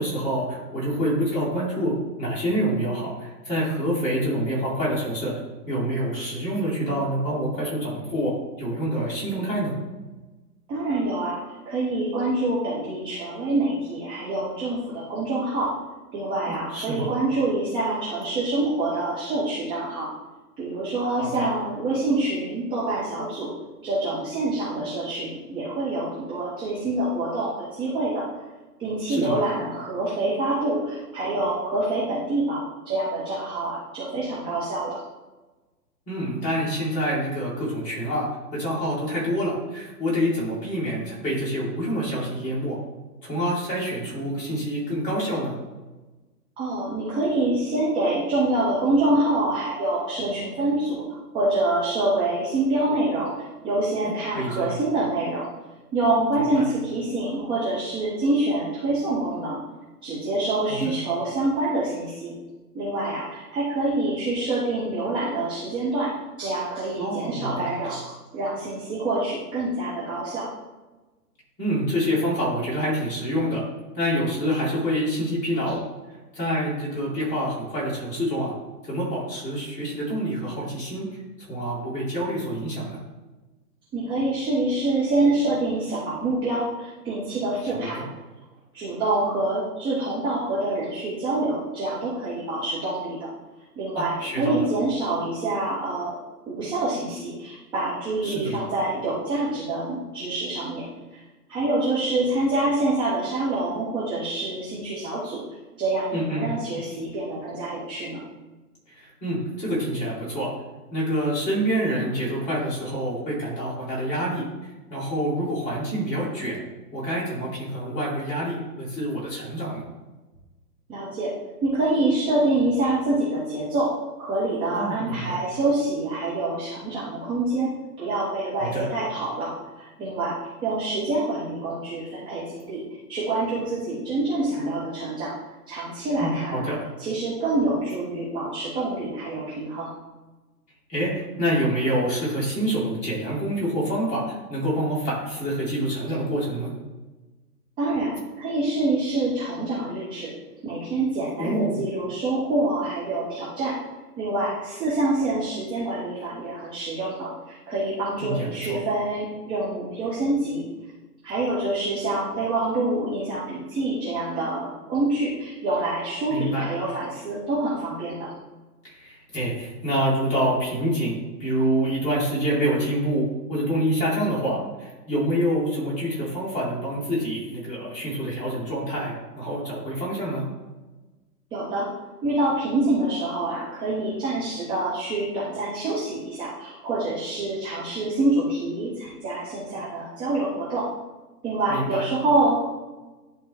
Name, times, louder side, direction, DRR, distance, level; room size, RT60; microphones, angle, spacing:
voice 1, 0.0-5.3 5.7-9.7 16.4-17.1 21.2-21.5 29.1-29.4 36.1-42.8 43.2-45.5 54.0-54.8 56.3-56.6 60.7-60.9 67.0-67.7 71.6-73.6 73.9-75.8 76.3-78.5 78.8-83.0 87.6-88.1 93.9-94.6 98.2-98.7 106.1-106.5 108.9-110.5 110.9-114.4 114.9-116.6 116.9-119.8 124.7-125.4 128.6-128.9 136.2-136.8 140.9-146.7 151.4-151.8 158.2-158.8 166.3-166.7 168.8-171.1 171.4-180.4 191.7-192.0, equal, 15° left, -6 dB, 2.5 m, -27 dB
voice 2, 10.7-11.4 11.6-15.7 16.1-20.1 20.6-23.5 23.8-28.2 28.8-35.0 46.6-51.0 51.3-55.4 55.9-59.6 60.0-62.3 62.7-66.1 66.4-70.5 83.9-88.0 88.7-93.3 93.8-96.1 96.5-100.8 101.1-101.2 101.5-105.4 105.8-108.2 120.9-121.3 121.6-123.9 124.2-127.7 128.0-129.5 129.8-130.3 130.6-132.8 133.1-135.3 135.7-136.7 137.0-139.9 147.8-150.3 150.6-153.8 154.2-160.6 161.2-168.3 181.5-181.9 182.2-190.9 191.4-192.6, right 2 dB, 10° right, -7 dB, 0.8 m, -26 dB
11.0 x 3.8 x 3.5 m, 1.1 s
figure-of-eight pair, 125°, 49 cm